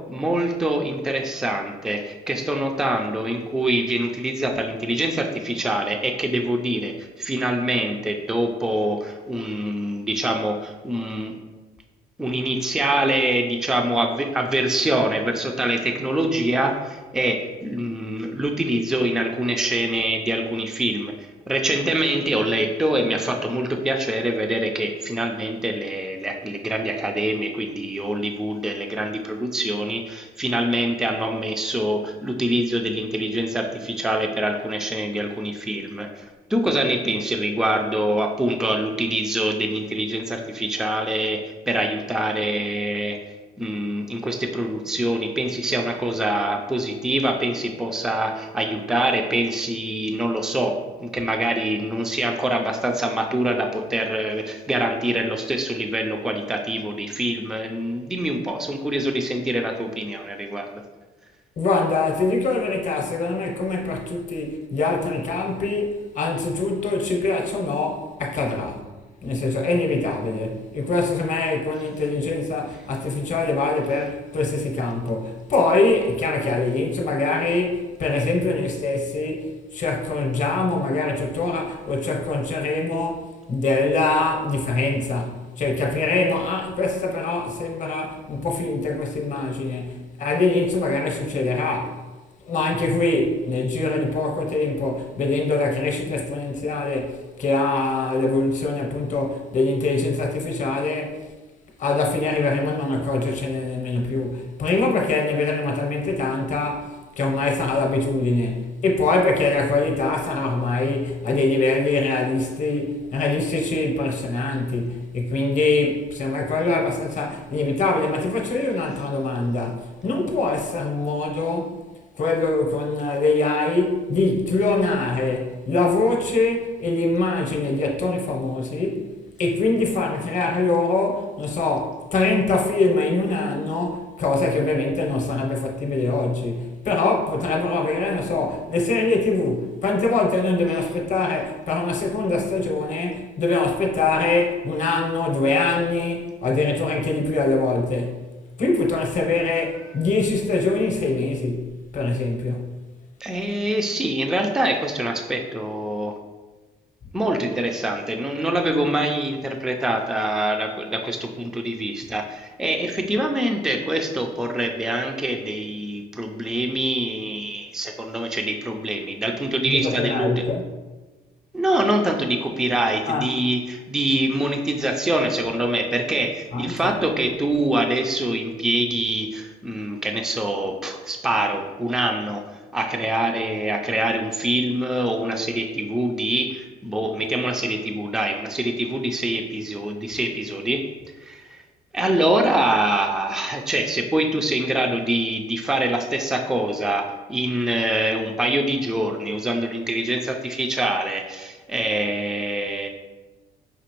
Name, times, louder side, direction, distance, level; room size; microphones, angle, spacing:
voice 1, 0.1-11.4 12.2-21.1 21.5-36.2 36.5-43.2 43.6-60.8 153.2-156.1 157.1-170.3 171.5-182.4 182.7-190.8 191.2-191.6 191.9-202.9, right 1 dB, 5° right, 0.4 m, -24 dB
voice 2, 61.6-68.8 69.2-92.0 92.4-101.2 101.8-121.8 122.2-129.1 129.4-148.3 148.6-152.7 169.7-170.6 173.1-173.3 176.5-176.9, left 3 dB, 45° left, 0.8 m, -23 dB
5.0 x 2.8 x 3.0 m
cardioid pair, 110°, 17 cm